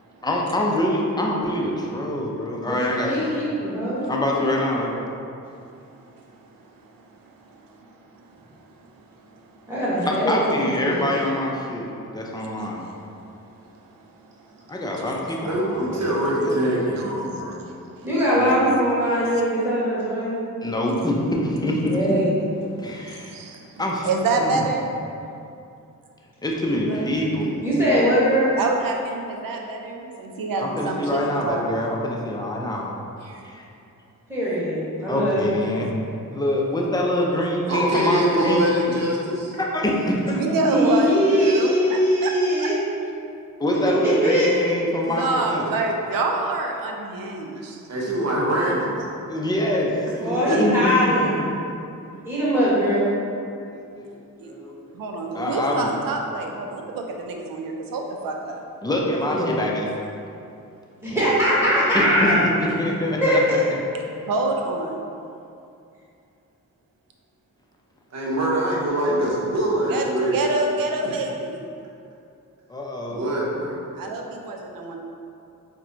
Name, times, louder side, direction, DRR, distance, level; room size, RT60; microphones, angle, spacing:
voice 1, 0.2-3.3 4.1-4.9 10.1-12.8 14.7-16.0 16.4-16.6 18.4-18.5 20.6-22.2 22.8-23.3 23.8-24.1 24.4-24.7 26.4-27.6 30.6-32.9 35.1-35.9 36.3-38.6 39.6-40.4 43.6-45.7 48.4-48.5 49.3-51.3 53.6-53.7 54.0-54.1 54.4-54.7 55.3-55.9 58.8-59.9 61.9-63.6 72.7-73.2, left 1 dB, 10° left, -2 dB, 0.5 m, -25 dB
voice 2, 2.6-4.0 9.7-11.0 18.0-20.4 21.6-22.3 26.9-27.0 27.6-28.5 34.3-35.7 40.7-42.7 43.8-44.5 50.2-51.3 52.2-53.1 59.2-59.6 61.0-62.3 63.2-63.6, equal, 5° right, -10 dB, 1.4 m, -21 dB
voice 3, 7.5-8.2 9.0-9.1 9.3-9.4 12.7-12.8 13.3-13.4 17.6-18.1 22.9-24.9 28.6-31.7 40.3-42.3 42.6-42.7 45.0-47.8 54.4-54.5 54.9-58.6 64.3-65.0 69.9-71.6 74.0-75.0, right 3 dB, 80° right, 2 dB, 0.5 m, -27 dB
voice 4, 15.4-17.6 37.7-39.5 47.9-48.9 50.4-50.6 68.1-70.4 71.0-71.2 73.1-73.7, right 1 dB, 50° right, -5 dB, 0.7 m, -23 dB
4.2 x 2.2 x 2.5 m, 2.6 s
cardioid pair, 65°, 33 cm